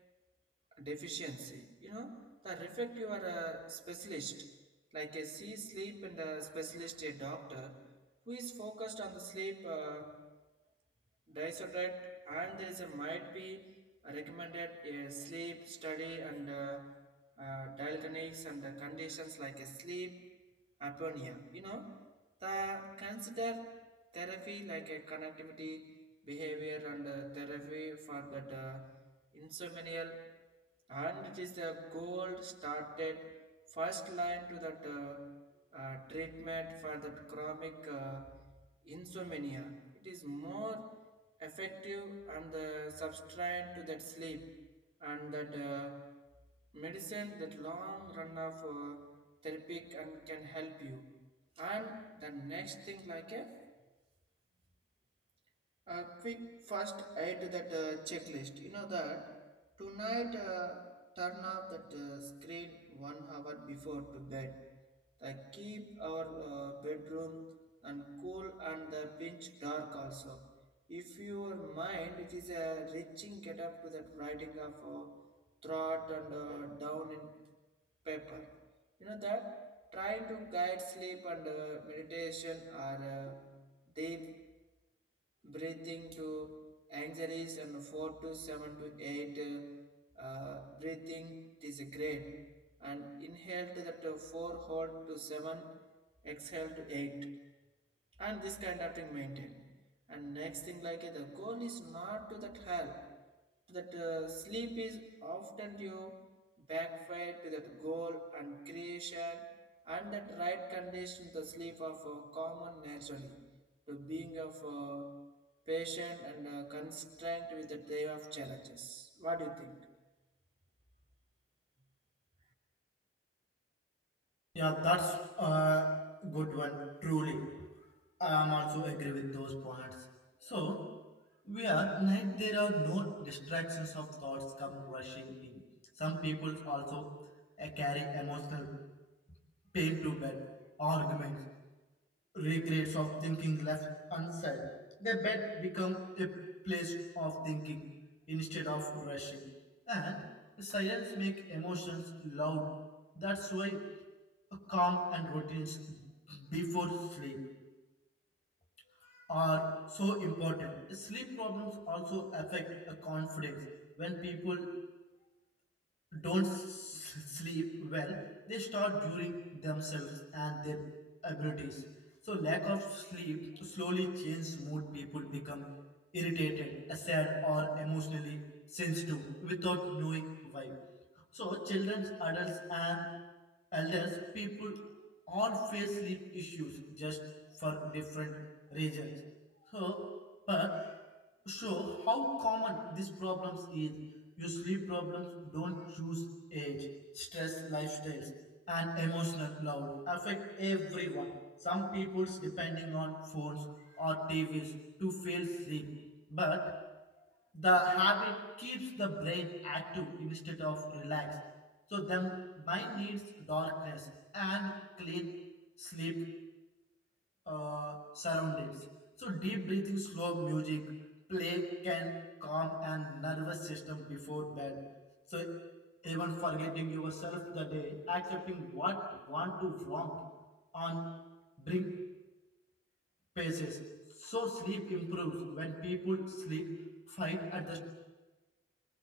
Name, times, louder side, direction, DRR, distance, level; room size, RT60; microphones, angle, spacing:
voice 1, 0.8-4.5 4.9-7.8 8.3-10.2 11.3-13.7 14.0-16.9 17.4-20.1 20.8-21.9 22.4-23.7 24.1-25.9 26.2-28.9 29.3-30.2 30.9-33.3 33.7-35.3 35.7-38.4 38.8-40.9 41.4-44.5 45.0-46.0 46.7-49.1 49.4-51.1 51.6-53.5 55.9-59.3 59.8-60.9 61.2-64.6 65.2-67.4 67.8-70.4 70.9-75.1 75.6-77.3 78.0-78.5 79.0-79.5 79.9-83.5 84.0-84.3 85.4-86.6 86.9-89.7 90.2-92.4 92.8-95.7 96.2-97.3 98.2-99.6 100.1-103.0 103.7-106.2 106.6-109.5 109.9-113.4 113.9-115.1 115.7-119.8, right 2 dB, 35° right, -1 dB, 3.7 m, -42 dB
voice 2, 124.5-127.7 128.2-130.0 130.4-130.8 131.4-135.6 136.0-137.1 137.6-138.7 139.7-140.4 140.8-141.4 142.3-144.7 145.0-146.3 146.6-147.9 148.3-149.4 149.9-150.2 150.6-152.7 153.1-153.8 154.5-156.0 156.3-157.5 159.3-163.6 164.0-164.7 166.1-170.9 171.2-171.8 172.2-175.7 176.1-178.4 178.7-180.7 181.3-183.1 183.7-184.8 185.3-187.2 187.6-188.3 188.7-189.2 189.7-190.1 190.5-191.0 191.4-194.0 194.4-196.2 196.5-196.9 197.1-198.3 198.7-201.3 201.6-203.6 203.9-204.7 205.0-205.9 206.3-206.7 207.5-211.4 211.9-214.1 214.3-215.3 215.8-216.2 217.5-218.8 219.2-220.9 221.3-224.8 225.3-225.5 226.0-230.2 230.7-231.1 231.6-231.9 233.4-233.8 234.2-236.7 237.1-237.8, equal, 40° left, 2 dB, 6.0 m, -36 dB
26.0 x 25.0 x 8.0 m, 1.1 s
head